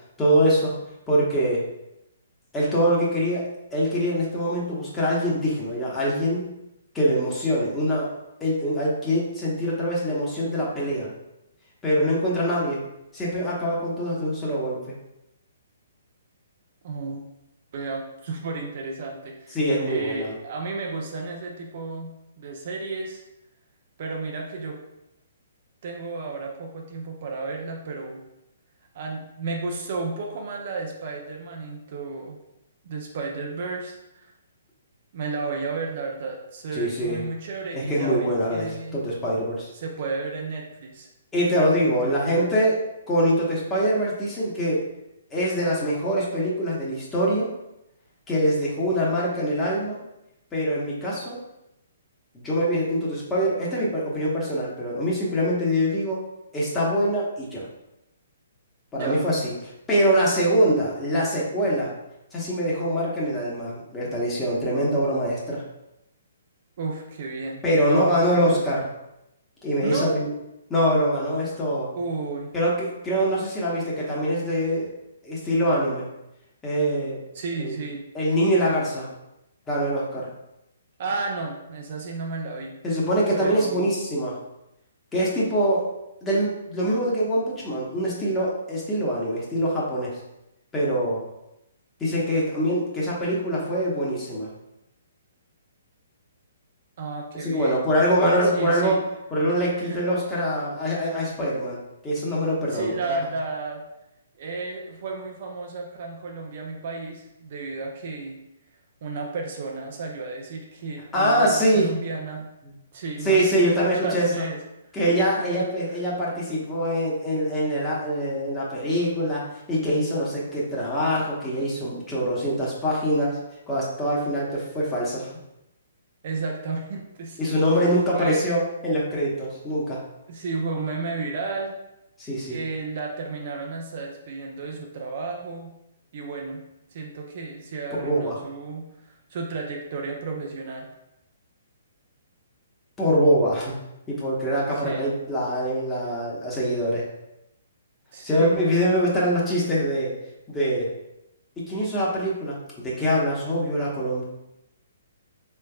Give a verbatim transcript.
todo eso, porque él todo lo que quería, él quería en este momento buscar a alguien digno, ¿ya? Alguien que le emocione, una, él, él quiere sentir otra vez la emoción de la pelea, pero no encuentra a nadie, siempre acaba con todos de un solo golpe. Oh, vea, súper interesante. Sí, es muy Eh, buena. A mí me gustan ese tipo de series, pero mira que yo tengo ahora poco tiempo para verla, pero an- me gustó un poco más la de Spider-Man Into the Spider-Verse. Me la voy a ver, la verdad. Se Sí, ve muy, muy sí, chévere es y que es muy también buena la de Into the tiene, Spider-Verse. se puede ver en Netflix. Y te lo digo, la gente con Into the Spider-Verse dicen que es de las mejores películas de la historia, que les dejó una marca en el alma, pero en mi caso, yo me vi Into the Spider-Verse, esta es mi opinión personal, pero a mí simplemente yo digo, está buena y ya. Para mí fue Ya. así. Pero la segunda, la secuela, esa sí me dejó marca en el alma, Berta Leción, tremenda obra maestra. Uf, qué bien. Pero no ganó el Oscar. Y me hizo... ¿No? No, lo ganó esto... Uy. Creo que, creo, no sé si la viste, que también es de estilo anime. Eh, Sí, sí. El niño y la garza ganó el Oscar. Ah, no, esa sí no me la vi. Se supone que también es Pero, buenísima. Que es tipo... Del, lo mismo que One Punch Man. Un estilo, estilo anime, estilo japonés. Pero... Dice que también que esa película fue buenísima. ah, qué Así que bueno, por bien. algo ganó, por Sí, algo, sí. por algo le quitó el Oscar a, a, a Spider-Man. Que eso no me lo Sí, perdono. la verdad, eh, fue muy famosa acá en Colombia, mi país, debido a que una persona salió a decir que Ah, ella era sí. colombiana. Sí, Sí, sí, yo también escuché eso. escuchaste eso. Que ella, ella, ella participó en, en, en la, en la película y que hizo no sé qué trabajo, que ella hizo chorrocientas páginas, cuando todo al final pues, fue falsa. Exactamente, Y su sí. nombre nunca Fue, apareció en los créditos, nunca. sí, fue un meme viral. Sí, sí. eh, la terminaron hasta despidiendo de su trabajo. Y bueno, siento que se Por arruinó boba. su, su trayectoria profesional. Por boba. Y por querer acaparar Sí, la, la, a seguidores. Siempre sí. me gustan los chistes de, de... ¿Y quién hizo la película? ¿De qué hablas? Obvio, la Colombo.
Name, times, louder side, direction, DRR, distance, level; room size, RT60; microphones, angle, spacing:
voice 1, 0.2-0.8 1.1-1.6 2.5-6.5 6.9-8.1 8.4-11.1 11.8-12.8 13.1-14.9 19.5-20.3 36.7-37.2 37.7-39.7 41.3-42.8 43.1-44.9 45.3-47.5 48.3-50.0 50.5-51.4 52.3-56.3 56.5-57.7 58.9-59.5 59.9-61.9 62.3-65.6 67.6-68.8 69.6-70.3 70.7-71.9 72.5-74.9 75.2-76.1 76.6-77.2 77.6-77.7 78.1-79.1 79.7-80.3 82.8-84.4 85.1-85.9 86.2-90.2 90.7-91.2 92.0-94.5 97.4-99.0 99.3-101.8 102.0-103.0 111.1-111.9 113.2-114.3 114.9-123.4 123.7-125.3 127.4-130.0 132.2-132.6 138.0-138.4 143.0-143.7 144.1-147.0 148.2-150.1 150.5-150.9 151.6-154.2, equal, 15° left, -6 dB, 1.1 m, -24 dB
voice 2, 16.8-17.3 17.7-19.6 19.8-22.1 22.4-23.2 24.0-24.8 25.8-28.2 28.9-32.4 32.8-34.3 35.1-39.0 39.7-41.1 41.8-42.6 58.9-59.2 66.8-68.6 69.8-70.2 71.9-72.5 77.3-78.0 81.0-82.8 83.3-83.9 97.0-97.8 98.3-99.0 99.8-100.0 102.7-103.8 104.4-108.4 109.0-112.5 112.9-113.8 114.0-114.6 115.5-115.7 126.2-127.5 128.1-128.5 130.3-131.8 132.5-135.7 136.1-136.6 136.9-140.9 144.8-145.1 148.1-148.6, right 3 dB, 50° right, 1 dB, 0.5 m, -32 dB
4.2 x 3.3 x 2.3 m, 0.88 s
figure-of-eight pair, 125°, 0 cm